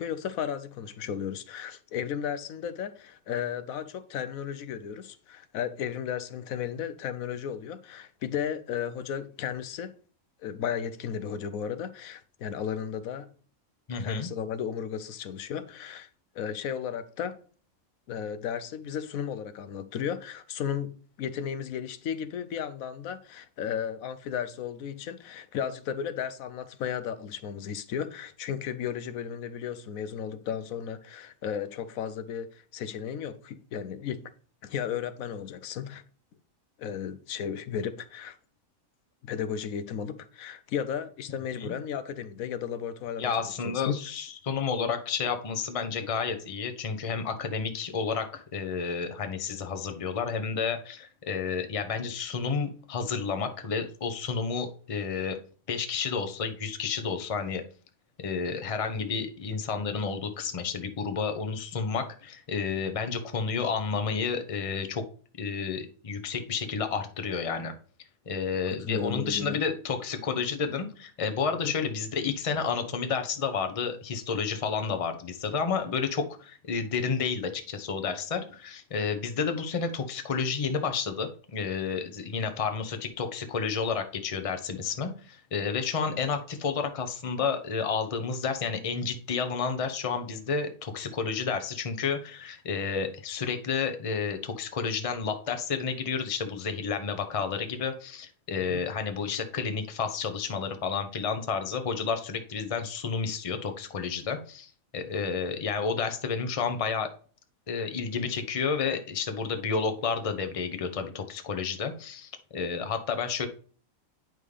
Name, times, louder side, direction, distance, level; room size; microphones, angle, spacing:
voice 1, 0.0-9.9 10.4-13.3 14.0-16.1 16.3-17.4 18.1-34.3 34.6-36.0 36.8-38.4 39.2-44.0 68.8-69.6 71.6-71.7 98.6-98.8, left 8 dB, 75° left, 1.0 m, -34 dB
voice 2, 13.9-14.3 41.6-41.7 43.2-55.4 55.7-57.6 58.2-65.0 65.4-67.7 68.3-107.1 107.7-113.5, left 5 dB, 30° left, 0.7 m, -31 dB
9.3 x 5.4 x 3.3 m
omnidirectional pair, 1.5 m